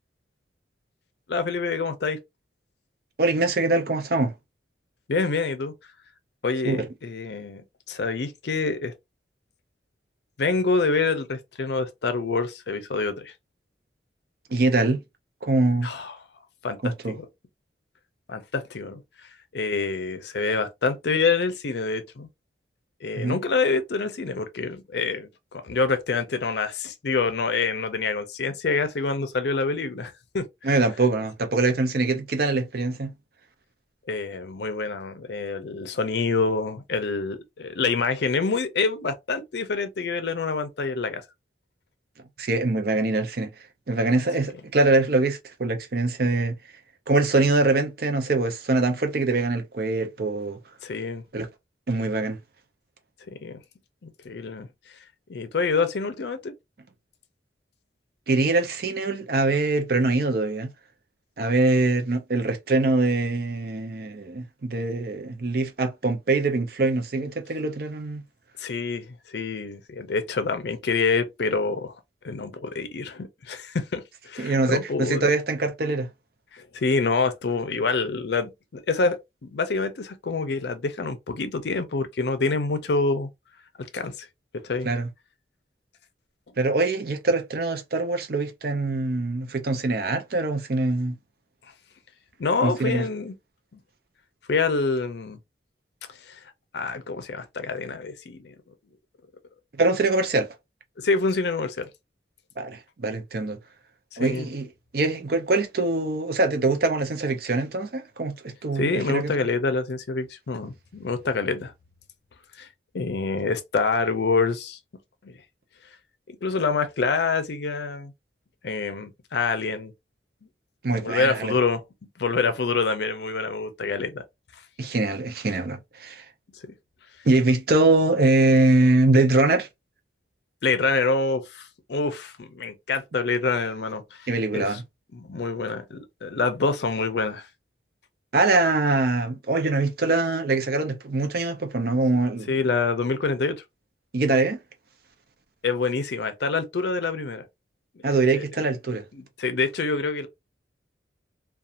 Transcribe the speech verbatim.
Hola Felipe, ¿cómo estáis? Hola Ignacio, ¿qué tal? ¿Cómo estamos? Bien, bien, ¿y tú? Súper. Oye, eh, ¿sabéis que eh, vengo de ver el reestreno de Star Wars Episodio tres? ¿Y qué tal? ¿Cómo, cómo estuvo? Fantástico, fantástico, ¿no? Eh, se ve bastante bien en el cine, de hecho. Eh, Ujú. nunca la había visto en el cine porque eh, con- yo prácticamente no nací, digo, no, eh, no tenía conciencia casi cuando salió la película. No, yo tampoco, ¿no? Tampoco la he visto en el cine. ¿Qué, qué tal la experiencia? Eh, muy buena. El sonido, el, la imagen es muy, es bastante diferente que verla en una pantalla en la casa. Sí, es muy bacán ir al cine. Es bacán esa, es, Sí. claro, es lo que viste, por la experiencia de... Como el sonido de repente, no sé, pues suena tan fuerte que te pega en el cuerpo. Sí, Pero es, es muy bacán. sí, increíble. ¿Y tú has ido al cine últimamente? Quería ir al cine a ver, pero no he ido todavía. A ver no, el reestreno de, de Live at Pompeii de Pink Floyd. No sé qué echaste que lo tiraron. Sí, sí, sí. De hecho, también quería ir, pero no pude ir. Sí, yo no sé, No no sé si todavía pude. está en cartelera. Sí, no, estuvo igual. La, esas, básicamente esas como que las dejan un poquito tiempo porque no tienen mucho alcance. ¿Cachai? Claro. Pero oye, ¿y este reestreno de Star Wars lo viste en... ¿Fuiste a un cine de arte o era un cine... un No, fui cine... en, fui al, a, ¿cómo se llama esta cadena de cine? Era un cine comercial? Sí, fue un cine comercial. Vale, vale, entiendo. Oye, Sí, ¿y, y- y es- cuál, cuál es tu... O sea, ¿te, te gusta con la ciencia ficción entonces? ¿Cómo es tu, es tu- sí, el me género que gusta te... caleta la ciencia ficción. Me gusta caleta. Eh, Star Wars, eh, incluso la más clásica, eh, Alien, Muy Volver a buena, la- Futuro, Volver a Futuro también es muy buena, me gusta caleta. es genial, es genial, ¿no? Sí. ¿Y has visto eh, Blade Runner? Blade Runner, uff, uff, me encanta Blade Runner, hermano. ¿Qué película? Es muy buena. Las dos son muy buenas. Ah, la... Oh, yo no he visto la, la que sacaron después, muchos años después, pues no, como... el- Sí, la dos mil cuarenta y ocho. ¿Y qué tal, eh? Es buenísima, está a la altura de la primera. Ah, tú dirías que está a la Eh, altura. sí, de hecho, yo creo que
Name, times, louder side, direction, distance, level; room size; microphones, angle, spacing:
voice 1, 1.3-2.2 5.1-5.7 6.4-8.9 10.4-13.3 15.8-16.1 16.6-16.8 17.1-17.3 18.3-19.0 19.5-22.3 23.0-30.5 34.1-41.2 50.8-51.2 53.3-53.6 54.0-54.7 55.3-56.5 68.6-71.9 72.2-75.3 76.5-83.3 83.8-84.3 84.5-84.9 92.4-93.3 94.5-95.4 96.3-96.4 96.7-98.5 101.0-101.9 104.1-104.5 108.7-111.7 112.6-112.7 112.9-114.8 115.2-115.4 116.3-118.1 118.6-119.9 120.9-121.8 122.2-124.2 126.6-126.7 130.6-134.8 135.1-137.5 142.5-143.6 145.6-147.4 148.1-148.4 149.1-150.3, left 4 dB, 65° left, 0.5 m, -26 dB
voice 2, 3.2-4.3 6.6-6.9 14.5-15.0 15.4-15.9 16.8-17.1 23.1-23.4 30.6-33.1 42.4-43.5 43.9-46.6 47.1-50.6 51.3-51.5 51.9-52.4 58.3-60.7 61.4-68.2 74.4-76.1 84.8-85.1 86.6-91.2 92.6-93.0 99.8-100.5 102.6-103.6 104.2-109.3 120.8-121.5 124.8-126.2 127.2-129.7 134.3-134.8 138.3-142.7 144.1-144.6 148.0-149.0, right 2 dB, 55° right, 0.5 m, -23 dB
2.4 x 2.3 x 2.7 m
head